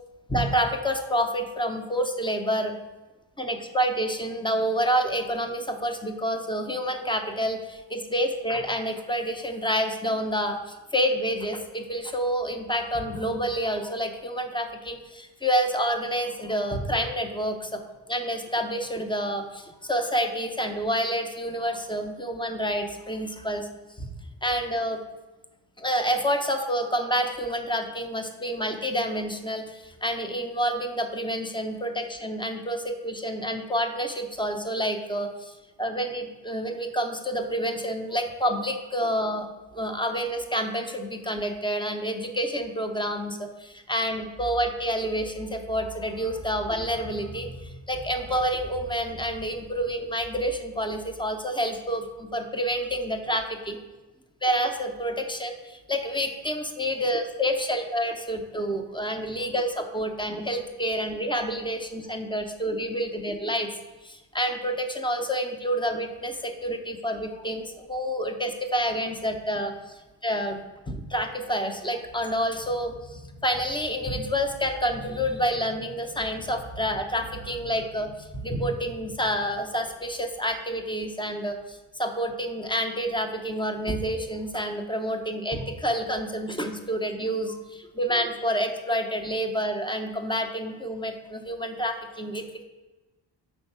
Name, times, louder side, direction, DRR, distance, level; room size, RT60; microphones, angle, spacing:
voice 1, 0.3-2.7 3.4-17.8 18.1-23.7 24.0-24.1 24.4-25.0 25.8-39.5 39.7-53.8 54.4-63.7 64.0-92.6, equal, 10° left, 5 dB, 0.8 m, -28 dB
4.6 x 3.9 x 5.6 m, 1.1 s
supercardioid pair, 50°, 45 cm